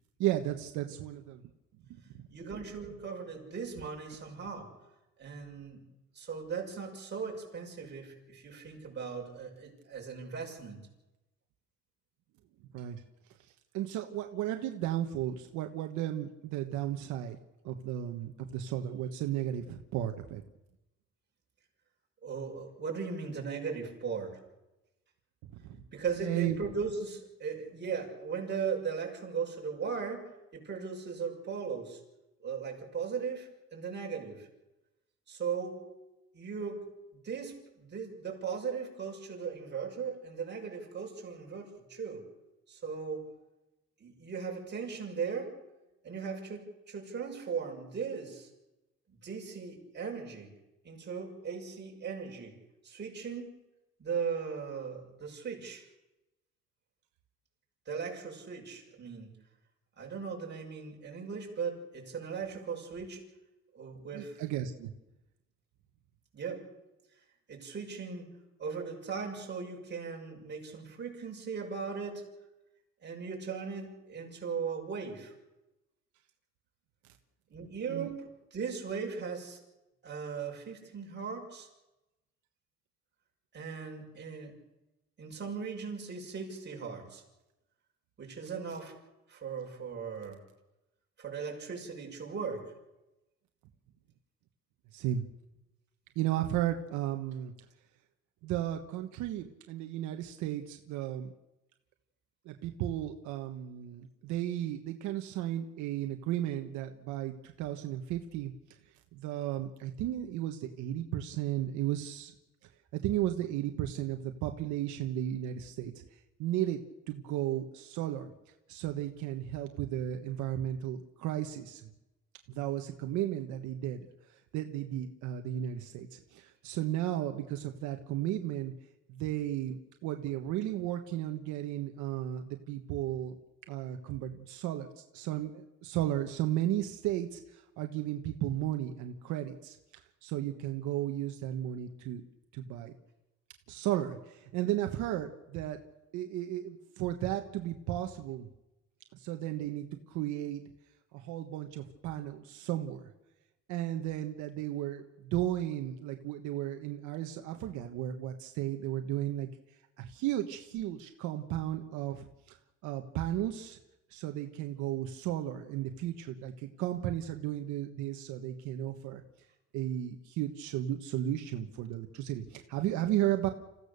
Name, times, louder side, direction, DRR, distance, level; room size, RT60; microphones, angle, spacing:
voice 1, 0.2-1.4 1.9-2.3 12.7-13.0 13.7-17.4 17.6-20.4 25.6-25.8 26.2-26.6 64.1-64.9 77.9-78.1 94.9-95.2 96.1-97.5 98.4-101.3 102.4-108.5 109.1-112.3 112.9-115.9 116.4-116.8 117.1-118.3 118.7-121.9 122.5-124.1 124.5-128.7 129.1-133.4 133.7-139.8 140.2-142.2 142.5-142.9 143.7-145.8 146.1-148.5 149.1-150.6 151.1-153.1 153.7-159.5 160.0-162.6 162.8-163.8 164.1-169.2 169.7-173.5, right 12 dB, 85° right, 5 dB, 1.4 m, -34 dB
voice 2, 2.3-4.7 5.2-5.8 6.1-10.8 22.2-24.4 25.9-32.0 32.4-34.5 35.3-35.9 36.3-42.2 42.7-43.3 44.0-45.5 46.0-48.5 49.1-50.5 50.8-52.5 52.8-53.5 54.0-55.8 57.9-59.3 60.0-63.3 63.7-64.4 66.3-66.7 67.5-68.3 68.6-72.3 73.0-75.3 77.5-79.6 80.0-81.7 83.5-84.5 85.2-87.2 88.2-89.0 89.3-90.4 91.2-92.7, right 6 dB, 35° right, -1 dB, 6.4 m, -38 dB
27.0 x 15.5 x 6.8 m, 0.98 s
cardioid pair, 120°, 29 cm